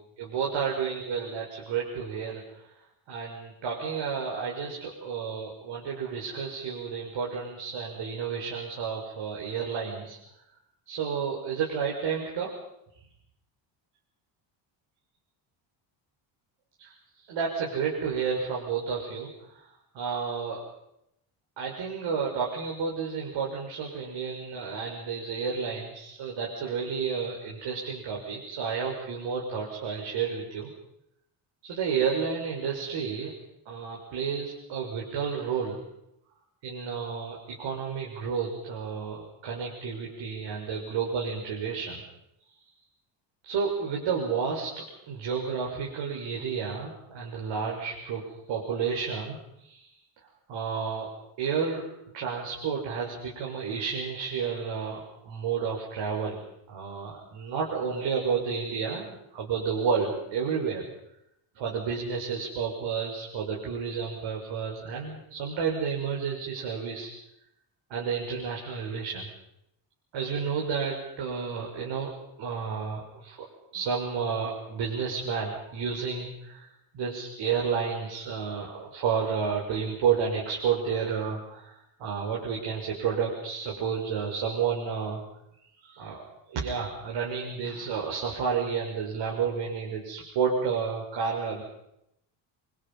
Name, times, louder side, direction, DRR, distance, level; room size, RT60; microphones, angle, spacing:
voice 1, 0.2-2.4 3.1-10.2 10.9-12.5 16.8-16.9 17.3-19.3 19.9-20.6 21.6-30.7 31.6-33.3 33.7-35.9 36.6-42.0 43.4-44.7 45.1-48.2 48.5-49.9 50.5-51.1 51.4-51.9 52.1-56.4 56.7-60.9 61.5-67.1 67.9-69.3 70.1-72.1 72.4-73.4 73.7-76.7 76.9-81.7 82.0-85.2 85.8-86.2 86.5-91.6, right 6 dB, 65° right, -2 dB, 6.1 m, -31 dB
28.0 x 25.0 x 5.7 m, 0.80 s
cardioid pair, 130°, 47 cm